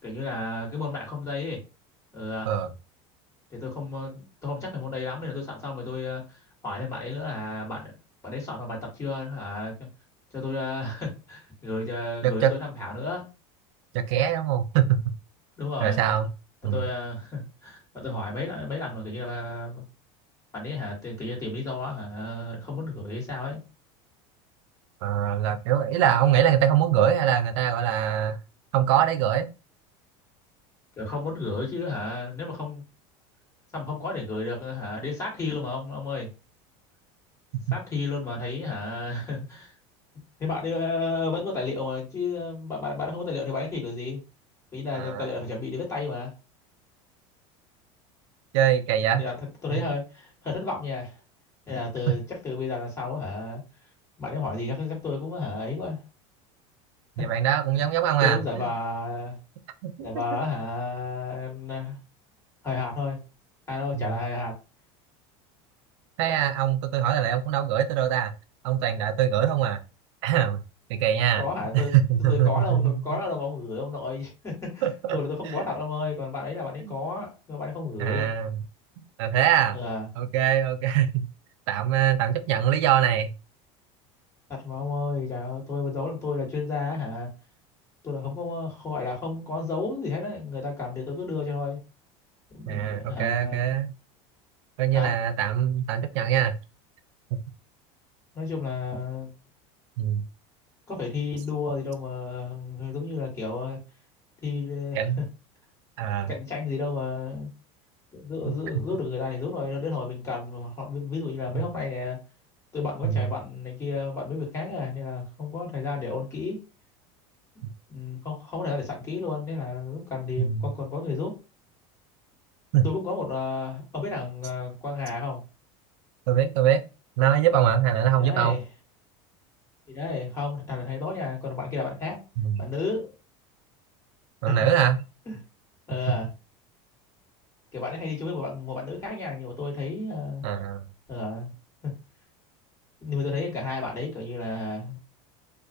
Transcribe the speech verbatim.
kiểu như là cái môn mạng không dây ấy. Ừ, Ờ. thì tôi không tôi không chắc về môn đấy lắm, nên là tôi soạn xong rồi tôi ờ, hỏi thêm bạn ấy nữa là bạn bạn ấy soạn vào bài tập chưa hả, cho tôi ờ, gửi cho, cho, gửi cho cho tôi tham khảo nữa. cho ké đúng không? Đúng Rồi rồi. sao? Ừ. Và tôi ờ, và tôi hỏi mấy mấy lần rồi kiểu như là bạn ấy hả kiểu như tìm lý do hả không muốn gửi hay sao ấy. Ờ, là kiểu ý là ông nghĩ là người ta không muốn gửi hay là người ta gọi là không có để gửi? Kiểu không muốn gửi chứ hả, nếu mà không xong không có để gửi được hả, đến sát thi luôn mà ông ông ơi, sát thi luôn mà thấy hả. Thì bạn ấy ờ, vẫn có tài liệu mà chứ, bạn bạn bạn không có tài liệu thì bạn ấy thì được gì, vì là tài liệu À, phải chuẩn bị để viết tay mà. chơi kỳ vậy. Nên là th- tôi thấy hơi hơi thất vọng nha. Nên là từ chắc từ bây giờ là sau hả, bạn ấy hỏi gì chắc chắc tôi cũng hả ấy quá. Thì bạn đó cũng giống giống ông Tôi cũng à. giả vờ giả vờ hả hời hợt thôi, à đâu Ừ. trả lời hời hợt. Thế à, ông tôi, tôi hỏi là lại ông cũng đâu gửi tôi đâu ta, ông toàn đợi tôi gửi không à. Kỳ kỳ nha. Có hả, tôi tôi có đâu có, có đâu ông gửi ông nội. Tôi là tôi không có thật ông ơi, còn bạn ấy là bạn ấy có nhưng mà bạn ấy không gửi. À, là thế à. Ừ, Ok, ok. Tạm ờ, tạm chấp nhận lý do này. thật mà ông ơi, trời ơi, tôi mà giấu là tôi là chuyên gia hả, tôi là không có gọi là không có giấu gì hết đấy, người ta cần thì tôi cứ đưa cho thôi. À, ok, ok, Hả? coi như Hả? là tạm tạm chấp nhận nha. Nói chung là Ừ. có phải thi đua gì đâu mà, giống như là kiểu thi Cảnh. À, cạnh tranh gì đâu mà giữ giữ giữ được người ta thì giúp rồi, đến hồi mình cần họ, ví dụ như là mấy hôm nay này tôi bận quá ừ. trời, bận này kia, bận với việc khác à, nên là không có thời gian để ôn kỹ. Ừ, không không có thời gian để soạn kỹ luôn, nên là lúc cần Ừ. thì có còn có người giúp. Tôi cũng có một ờ, ông biết thằng ờ, Quang Hà không? Tôi biết, tôi biết. Nó giúp ông ạ hay là nó không giúp ông? Đấy, thì đấy không, thằng này thấy tốt nha, còn bạn kia là bạn khác, Ừ. bạn nữ. Bạn nữ hả? Ờ, kiểu bạn ấy hay đi chung với một bạn một bạn nữ khác nha, nhưng mà tôi thấy ờ, À, ờ, nhưng mà tôi thấy cả hai bạn đấy kiểu như là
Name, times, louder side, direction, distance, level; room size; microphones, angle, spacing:
voice 1, 0.0-1.6 2.1-2.5 3.5-7.9 8.2-9.9 10.3-13.2 15.6-16.0 16.7-19.8 20.5-23.6 31.0-32.8 33.7-36.3 37.7-39.7 40.4-44.2 44.7-46.3 49.1-49.4 49.6-51.2 51.7-53.6 54.2-56.0 57.2-57.3 58.2-59.4 60.0-62.0 62.6-63.2 63.7-64.5 71.3-71.9 72.2-78.3 79.7-80.1 84.5-87.3 88.0-91.8 92.5-93.6 94.9-95.1 98.3-99.3 100.9-103.8 104.4-105.3 106.3-107.5 108.1-112.2 112.7-116.6 117.5-117.6 117.9-121.3 122.8-125.4 128.1-128.6 129.9-132.2 132.6-133.1 134.4-134.5 135.3-135.4 135.9-136.3 137.7-140.4 141.1-141.5 141.8-141.9 143.0-145.0, left 3 dB, 20° left, 1.6 m, -32 dB
voice 2, 13.9-15.0 15.8-16.3 16.6-16.8 25.0-28.4 28.7-29.5 37.5-37.8 44.9-45.3 48.5-49.2 49.7-49.8 57.2-58.7 59.8-60.2 63.9-64.2 66.2-68.3 68.6-69.8 70.2-70.6 70.9-71.5 71.7-73.2 74.8-75.2 75.4-75.6 76.8-76.9 78.0-78.5 79.2-79.8 80.2-81.3 81.7-83.3 92.7-93.9 94.8-96.5 97.3-97.4 100.0-100.2 104.9-105.2 106.0-106.3 108.4-108.5 111.5-111.6 113.0-113.2 120.4-120.7 122.7-122.9 126.3-126.8 127.2-128.6 132.4-132.6 134.4-135.0 140.4-140.8, right 10 dB, 80° right, 0.4 m, -23 dB
2.4 x 2.4 x 2.5 m
supercardioid pair, 120°, 15 cm